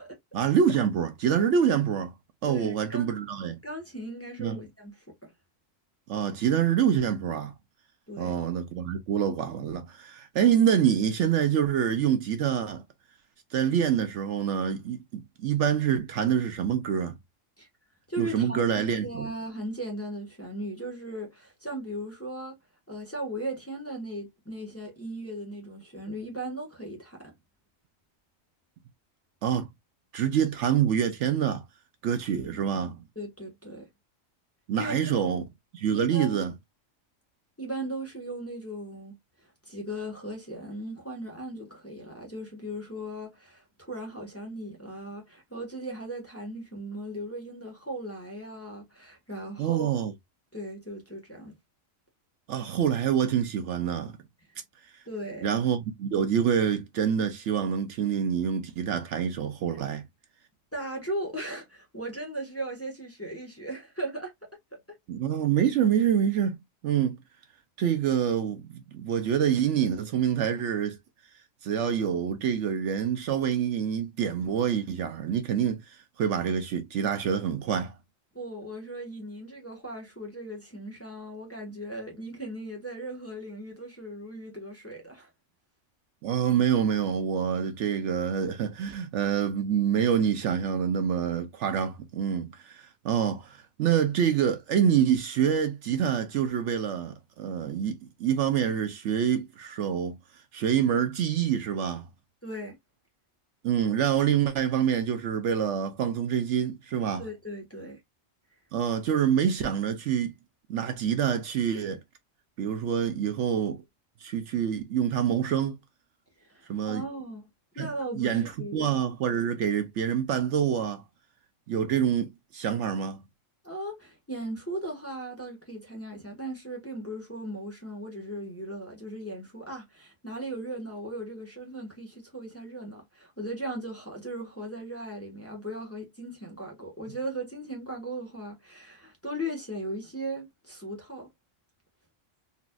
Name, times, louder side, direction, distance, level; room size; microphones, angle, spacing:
voice 1, 0.3-2.1 2.4-3.6 4.4-4.6 6.1-7.5 8.2-12.8 13.5-17.1 18.2-19.3 29.4-29.7 30.1-31.6 32.0-33.0 34.7-35.4 35.7-36.5 49.6-50.1 52.5-54.2 55.4-60.0 65.1-66.6 66.8-67.2 67.8-71.0 71.6-77.9 86.2-100.2 100.5-102.1 103.6-107.2 108.7-110.3 110.7-112.0 112.6-113.8 114.2-115.7 116.7-117.0 117.8-117.9 118.2-118.4 118.7-121.0 121.7-123.2, right 8 dB, 70° right, 0.9 m, -26 dB
voice 2, 2.5-3.1 3.6-5.3 8.1-8.3 17.6-17.7 18.1-22.6 22.9-27.3 33.1-33.9 34.8-35.2 35.9-36.4 37.6-49.9 50.5-51.5 55.1-55.5 60.7-65.0 78.3-85.3 102.4-102.8 107.2-108.0 116.4-117.5 117.7-118.9 123.6-141.3, right 1 dB, 10° left, 1.0 m, -37 dB
3.9 x 2.5 x 2.2 m
omnidirectional pair, 1.4 m